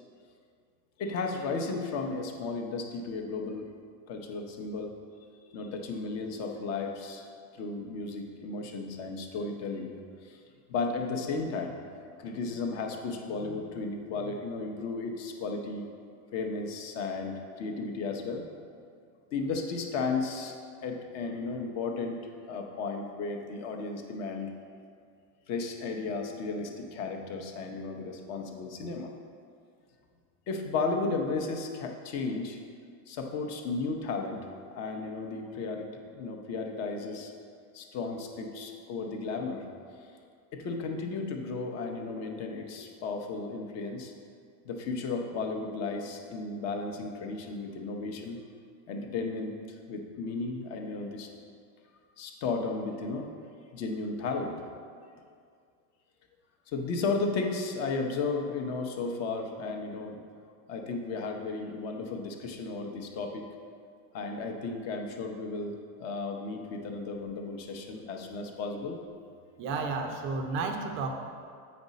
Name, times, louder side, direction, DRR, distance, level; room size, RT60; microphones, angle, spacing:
voice 1, 1.0-3.7 4.1-4.9 5.4-7.3 7.5-9.9 10.2-10.4 10.7-15.8 16.3-18.4 19.3-22.2 22.5-24.5 25.5-29.1 30.5-32.6 33.1-37.3 37.7-39.6 40.0-40.1 40.5-44.1 44.6-48.4 48.9-51.3 52.2-53.3 53.7-54.6 56.7-60.2 60.7-63.5 64.1-69.0, left 3 dB, 35° left, 3 dB, 0.7 m, -34 dB
voice 2, 69.6-71.1, right 4 dB, 30° right, 4 dB, 0.4 m, -32 dB
8.2 x 5.2 x 4.0 m, 2.2 s
supercardioid pair, 150°, 46 cm